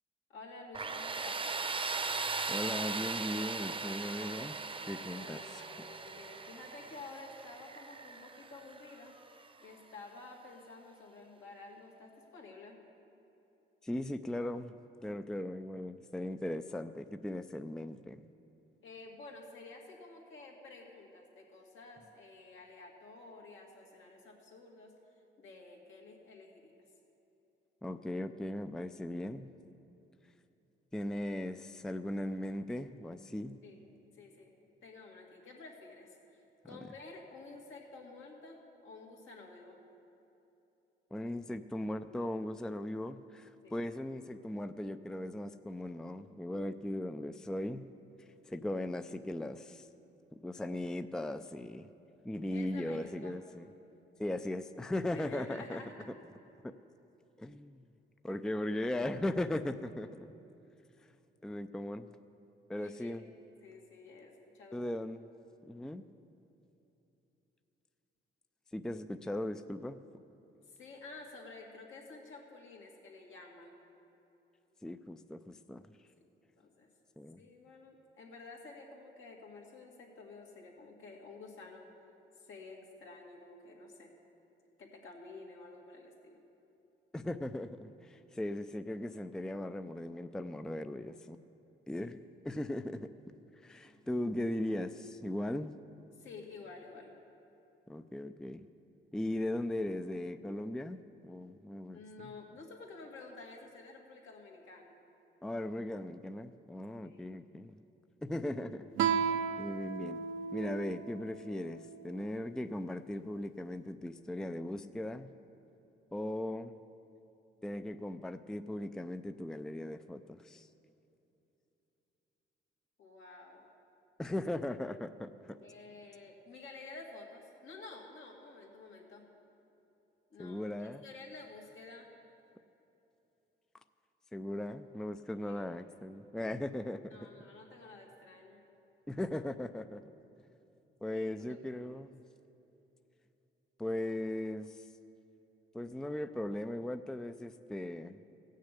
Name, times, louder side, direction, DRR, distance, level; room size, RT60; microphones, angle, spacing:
voice 1, 0.3-1.4 5.2-9.1 9.6-12.8 18.8-24.9 25.4-26.8 33.6-33.8 34.1-34.5 34.8-39.8 43.6-43.8 52.5-53.4 55.1-56.1 62.8-63.3 63.6-64.8 70.7-73.8 76.6-76.9 77.4-81.8 82.4-84.1 84.8-86.4 96.1-97.1 101.9-105.0 107.0-107.3 109.1-109.3 123.0-123.7 125.6-129.2 130.3-132.1 135.4-135.6 137.1-138.6 141.1-141.6, left 3 dB, 75° left, 0 dB, 2.4 m, -51 dB
Tools, 0.7-9.5, right 4 dB, 25° right, 0.8 m, -39 dB
voice 2, 2.5-4.6 4.9-5.6 13.8-14.7 15.0-18.2 27.8-29.5 30.9-33.5 36.7-36.8 41.1-47.8 48.5-49.9 50.3-51.9 52.2-53.7 54.2-55.8 56.6-56.7 57.4-57.8 58.2-60.1 61.4-62.1 62.7-63.2 64.7-65.2 65.7-66.0 68.7-70.0 74.8-76.0 77.2-77.4 87.1-91.4 91.9-93.1 93.6-95.7 97.9-98.6 99.1-101.0 101.2-102.0 105.4-107.8 108.2-108.9 109.6-110.2 110.5-115.3 116.1-116.7 117.6-120.7 124.2-125.6 130.4-131.0 134.3-137.2 139.1-140.0 141.0-142.2 143.8-144.8 145.7-148.2, left 1 dB, 5° left, 10 dB, 0.4 m, -38 dB
Guitar, 109.0-112.2, right 7 dB, 80° right, 0.6 m, -35 dB
15.5 x 6.5 x 8.4 m, 3.0 s
cardioid pair, 90°, 20 cm